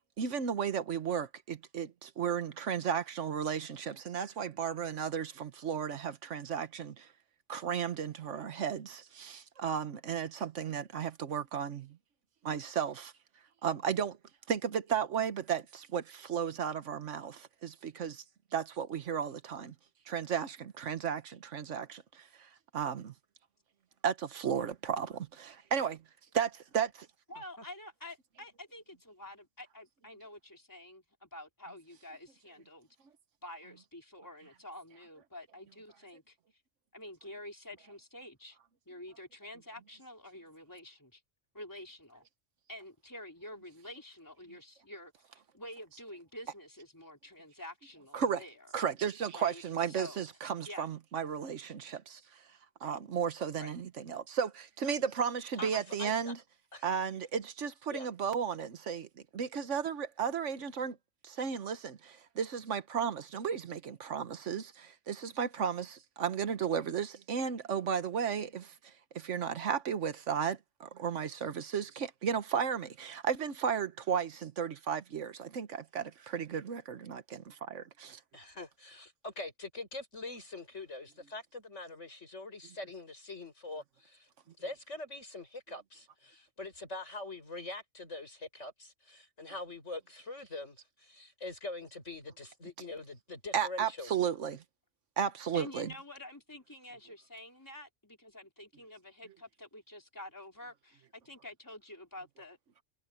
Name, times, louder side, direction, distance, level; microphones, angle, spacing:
voice 1, 0.2-7.1 7.5-12.0 12.4-13.1 13.6-14.2 14.5-18.2 18.5-19.7 20.1-23.1 24.0-26.0 26.3-27.1 48.1-48.4 48.7-52.4 52.8-56.4 56.8-61.0 61.2-78.2 93.5-94.6 95.2-95.9, right 7 dB, 70° right, 1.4 m, -34 dB
voice 2, 27.3-32.9 33.4-36.4 36.9-38.6 38.9-41.2 41.5-42.2 42.7-45.1 45.5-48.6 49.3-50.2 50.7-50.9 53.5-53.8 55.6-55.7 95.5-102.6, left 1 dB, 15° left, 4.2 m, -48 dB
voice 3, 55.6-56.3 56.7-57.0 57.9-58.1 78.3-84.3 84.6-94.1, left 2 dB, 70° left, 7.5 m, -44 dB
omnidirectional pair, 1.3 m